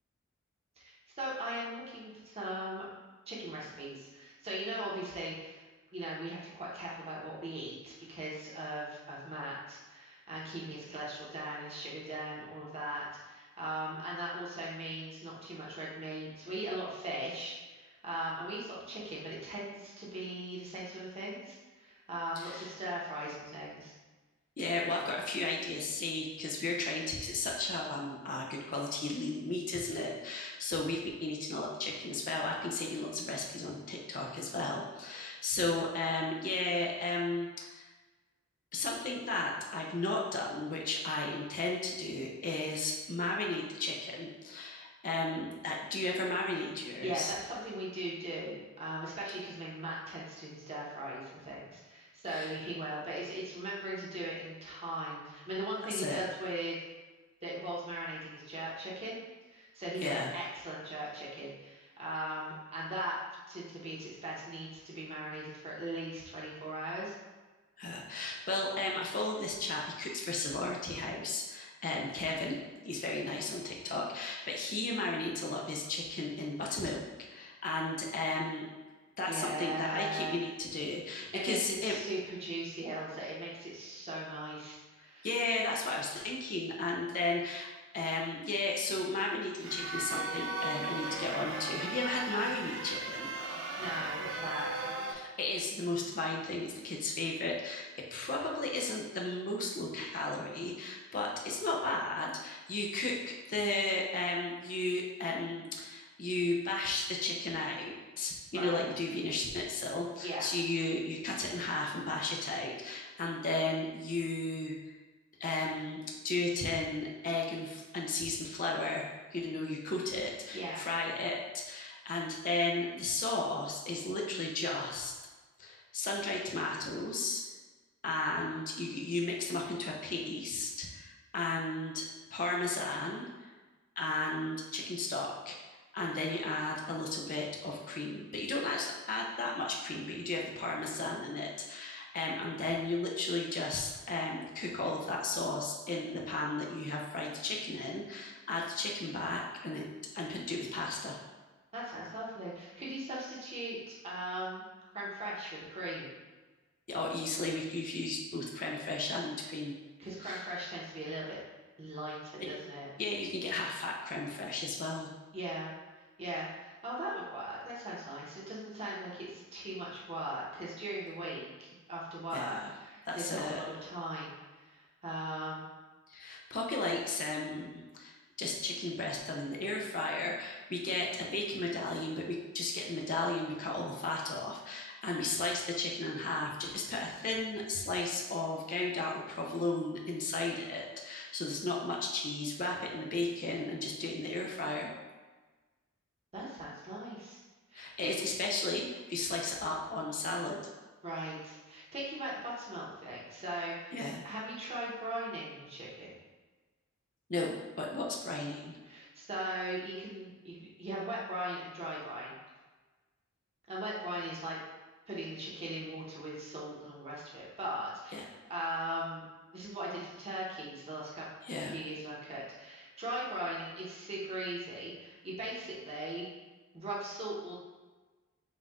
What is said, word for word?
So I am looking for some chicken recipes. So you know, obviously, you know, we have to be quite careful about what we eat because of of Matt and keeping his cholesterol down, his sugar down, all of that. Um, and that also means not too much red meat. So we eat a lot of fish, um, and we eat a lot of chicken, but it tends to be the same sort of things. Um, lots of stir fries and things. Yeah, well, I've got a few ideas, say, because we're trying to, 'cause it's such a, um, a good quality lean meat, isn't it? So we've been eating a lot of chicken as well. I've been seeing lots of recipes on TikTok as well. So, um, yeah, um, something that I've not done, which I intend to do, is marinate the chicken. Um, uh, do you ever marinate Yeah, that's yours? something we do do, um, especially because my Matt tends to do the stir fries and things, so he will. But it's it's remembering to do it in time. I mean, the one thing That's he it. does with that involves marinating is jerk chicken. So he does Yeah. excellent jerk chicken, um, and that to to be at its best needs to be marinated for at least twenty-four hours. Uh, well, um, I follow this chap. He cooks for Sorority House. Um, Kevin, he's very nice on TikTok, but he marinates a lot of his chicken in buttermilk, and um, that's something that I keep Yeah, meaning to do it makes because it it, super juicy, Elsa. It makes it so nice. yeah, that's what I was thinking. And then, um, yeah, so marinating chicken is something um, I need to get on to. Have you ever had marinated chicken? No, what's that? It is the most divine thing. It's the kids' favourite. It probably isn't the most low calorie, but it's not bad. You cook the um, you um, you bash the chicken out. You know, Right. like you do Wiener Schnitzel. Yeah. So you you cut it in half and bash it out, and then you um, do it in egg and, and seasoned flour. You know, you coat it, Yeah. fry it, and then the sauce is literally just sun-dried tomatoes, and you, you mix them up into a paste, and parmesan, and chicken stock, and then you add a little bit of cream. But you don't actually add that much cream, but you do have the parmesan in it. Um, and then you literally just um, cook all of that sauce in the pan that you have fried the chicken in, add the chicken back, and then and do it with pasta. That sounds lovely. Could you substitute um, creme fraiche with the cream? Or easily we've used both creme fraiche and cream. Because creme fraiche tends to be a little bit lighter, doesn't it? Yeah, you can get half fat creme fraiche as well. Yeah, yeah. Oh, that would work. That sounds nice. It doesn't sound like it's too much work because during the week after work, Yeah, there's that's not a lot of it. time. Um, Poppy likes um, just chicken breast done in the air fryer. We get a bacon medallion, but we just get the medallion, we cut all the fat off, and we slice the chicken in half. Just put a thin slice of Gouda or provolone inside it, so there's not much cheese. Wrap it in the bacon and just do it in the air fryer. that sounds nice. It is, especially if you slice it up on salad. Right. Thinking about the buttermilk thing. So, Yeah. have you tried brining chicken? No, but what's brining? So you can you, you have wet brine and dry brine. And wet brine is like putting the chicken in water with salt and all the rest of it. But Yeah, um, this is what I did for turkeys the last couple few yeah, years when I cooked. Dry brining is super easy. You basically rub salt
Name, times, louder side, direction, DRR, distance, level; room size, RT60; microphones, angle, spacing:
voice 1, 0.8-2.9 3.3-5.6 5.9-23.9 47.0-56.8 57.4-59.2 59.5-63.2 63.5-67.1 79.3-80.4 81.3-85.3 93.8-94.8 108.5-108.8 110.2-110.5 120.5-120.8 151.7-154.6 154.9-156.1 160.0-161.4 161.8-162.9 165.3-165.7 166.2-175.7 196.3-197.4 197.7-198.1 201.0-203.9 204.2-206.1 208.9-212.3 213.7-214.6 215.1-219.2 219.5-221.3 221.6-226.3 226.7-227.5, right 1 dB, 30° right, -4 dB, 1.1 m, -39 dB
voice 2, 22.4-22.7 24.6-37.9 38.7-47.3 52.3-52.5 55.9-56.2 60.0-60.3 67.8-72.6 72.8-77.0 77.3-78.7 79.2-82.0 85.2-87.7 87.9-93.3 95.1-114.9 115.4-119.1 119.3-125.1 125.6-127.4 128.0-132.0 132.3-133.5 134.0-135.6 135.9-149.8 150.1-151.2 156.9-159.8 160.2-160.4 162.4-162.5 163.0-165.1 172.3-172.7 173.1-173.6 176.1-194.9 197.7-200.6 203.9-204.2 207.3-208.8 218.1-218.2 221.4-221.8, left 3 dB, 45° left, -1 dB, 0.7 m, -35 dB
sound 1, 89.6-95.1, right 2 dB, 90° right, 0.7 m, -37 dB
5.5 x 2.5 x 3.6 m, 1.2 s
head